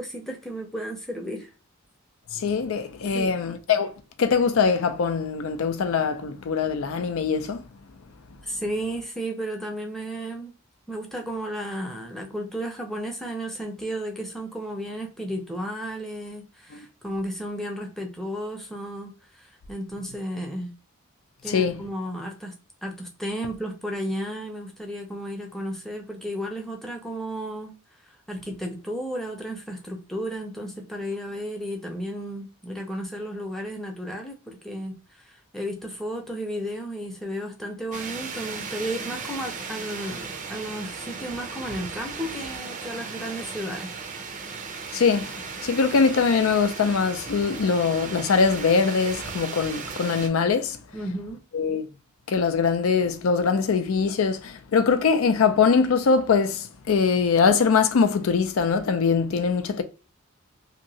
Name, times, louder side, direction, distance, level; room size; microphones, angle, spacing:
voice 1, 0.0-1.5 3.1-3.4 8.4-10.5 10.9-19.1 19.4-20.7 21.4-22.5 22.8-27.7 28.3-43.9 50.9-51.4, equal, ahead, 0.6 m, -33 dB
voice 2, 2.3-3.9 4.2-7.6 21.5-21.8 44.9-50.8 51.5-51.9 52.3-59.8, left 5 dB, 75° left, 0.4 m, -22 dB
sound 1, 37.9-50.3, right 5 dB, 40° right, 0.5 m, -36 dB
2.9 x 2.6 x 2.7 m
head